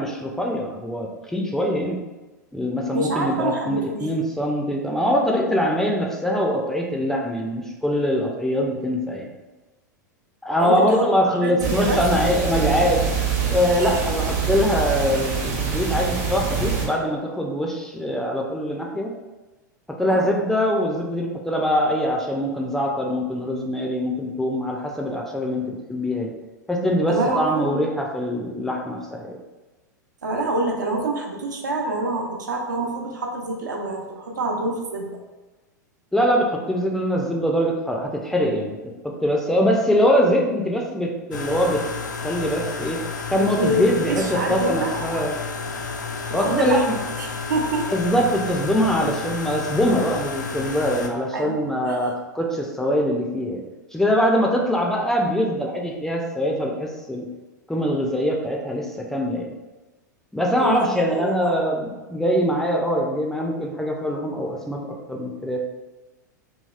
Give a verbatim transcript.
مش رفيع، هو تخين شوية يعني، مثلًا مش ممكن عارفة يبقى اتن أحدد. اتنين سنتي، ما هو طريقة العمايل نفسها وقطعية اللحم يعني، مش كل القطعيات بتنفع يعني. هو برضه ما الجو خلصناش، أنا عارف أنا جعان. آآ لأ، باحط لها زيت عادي نحطها خفيف بعد ما تاخد وش على كل ناحية، باحط لها آه. زبدة، والزبدة دي باحط لها بقى أي أعشاب، ممكن زعتر، ممكن روزماري، ممكن توم، على حسب الأعشاب اللي أنتِ بتحبيها يعني، بحيث تدّي طب بس أنا طعم ممكن وريحة في اللحمة نفسها يعني. طب أنا هاقول لك، أنا ممكن ما حبيتوش فعلًا لإن أنا ما كنتش عارفة إن هو المفروض بيتحط في زيت الأول، أنا كنت باحطه على طول في الزبدة. لا، لا بتحطيه في زيت، لأن الزبدة درجة حرارة هتتحرق يعني، بتحطي بس هو بس اللي هو زيت أنتِ بس بت اللي هو بتخلّي بس إيه، كام نقطة ما زيت بحيث تدبِّش عليه الطاسة اللحمة. نفسها. آه كده اللحمة تصدمها. بالضبط، بتصدمها علشان ما اصدمها بقى مش بتصدّها يعني، علشان أيوه. ما تفقدش السوائل اللي فيها يعني، عشان كده بعد ما تطلع بقى بيفضل عادي فيها السوائل، فبتحس القيمة الغذائية بتاعتها لسه كاملة يعني. بس أنا ما والله أعرفش يعني، حلو. أنا جاي معايا آه، جاي معايا ممكن حاجة فيها لحوم أو أسماك أكتر من فراخ.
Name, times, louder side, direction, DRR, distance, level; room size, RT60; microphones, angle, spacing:
voice 1, 0.0-2.0 2.5-9.3 10.4-13.1 13.5-19.1 20.0-26.3 26.7-29.4 36.1-41.8 42.2-43.0 43.3-45.4 46.3-47.0 47.9-53.6 53.9-57.3 57.7-59.5 60.3-65.6, equal, 5° left, -1 dB, 0.4 m, -23 dB
voice 2, 2.9-4.1 10.6-11.1 11.4-12.0 13.8-14.0 15.1-15.3 20.1-20.3 27.1-27.8 30.2-35.2 43.3-45.2 46.3-46.8 47.2-47.9 51.3-52.0 60.6-61.6, right 1 dB, 75° right, 1 dB, 0.5 m, -26 dB
sound 1, 11.6-16.9, right 6 dB, 50° right, 0.9 m, -25 dB
sound 2, 41.3-51.1, left 4 dB, 75° left, 0.4 m, -31 dB
2.8 x 2.8 x 2.3 m, 1.2 s
figure-of-eight pair, 95°, 10 cm